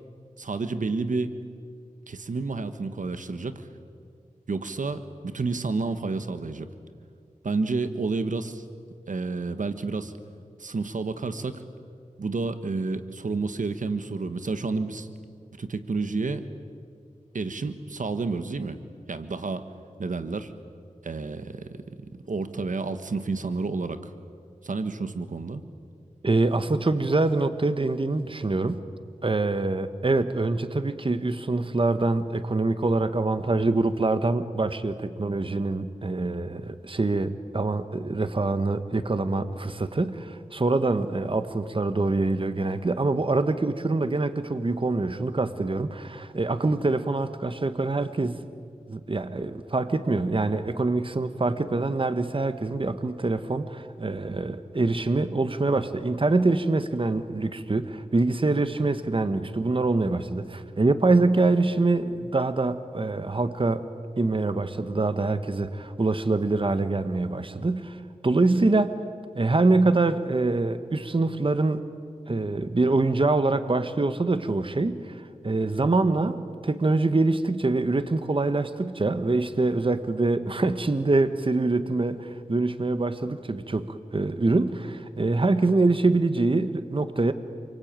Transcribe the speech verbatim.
sadece belli bir kesimin mi hayatını kolaylaştıracak? Yoksa bütün insanlığa mı fayda sağlayacak? Bence olaya biraz eee, belki biraz sınıfsal bakarsak bu da eee, sorulması gereken bir soru. Mesela şu anda biz bütün teknolojiye erişim sağlayamıyoruz değil mi? Yani daha ne derler eee, orta veya alt sınıf insanları olarak. Sen ne düşünüyorsun bu konuda? Ee, aslında çok güzel bir noktaya değindiğini düşünüyorum. Ee, evet, önce tabii ki üst sınıflardan, ekonomik olarak avantajlı gruplardan başlıyor teknolojinin e, şeyi ama refahını yakalama fırsatı. Sonradan e, alt sınıflara doğru yayılıyor genellikle. Ama bu aradaki uçurum da genellikle çok büyük olmuyor. Şunu kastediyorum. E, akıllı telefon artık aşağı yukarı herkes yani fark etmiyor. Yani ekonomik sınıf fark etmeden neredeyse herkesin bir akıllı telefon e, erişimi oluşmaya başladı. İnternet erişimi eskiden lükstü. Bilgisayar erişimi eskiden lükstü. Bunlar olmaya başladı. E, yapay zeka erişimi daha da e, halka inmeye başladı. Daha da herkese ulaşılabilir hale gelmeye başladı. Dolayısıyla e, her ne kadar e, üst sınıfların e, bir oyuncağı olarak başlıyorsa da çoğu şey e, zamanla teknoloji geliştikçe ve üretim kolaylaştıkça ve işte özellikle de Çin'de seri üretime dönüşmeye başladıkça birçok e, ürün e, herkesin erişebileceği noktaya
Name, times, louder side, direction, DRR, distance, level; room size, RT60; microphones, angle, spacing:
voice 1, 0.4-1.3 2.1-3.7 4.5-6.7 7.4-8.6 9.1-10.1 10.6-11.6 12.2-15.1 15.6-16.4 17.3-18.8 19.1-19.6 20.0-20.5 21.0-24.1 24.6-25.6, right 3 dB, 75° right, 10 dB, 1.5 m, -30 dB
voice 2, 26.2-28.8 29.2-48.4 48.9-63.8 64.2-69.0 69.3-71.8 72.3-87.3, right 3 dB, 40° right, 10 dB, 1.3 m, -25 dB
28.0 x 23.5 x 9.0 m, 2.2 s
wide cardioid pair, 55°, 13 cm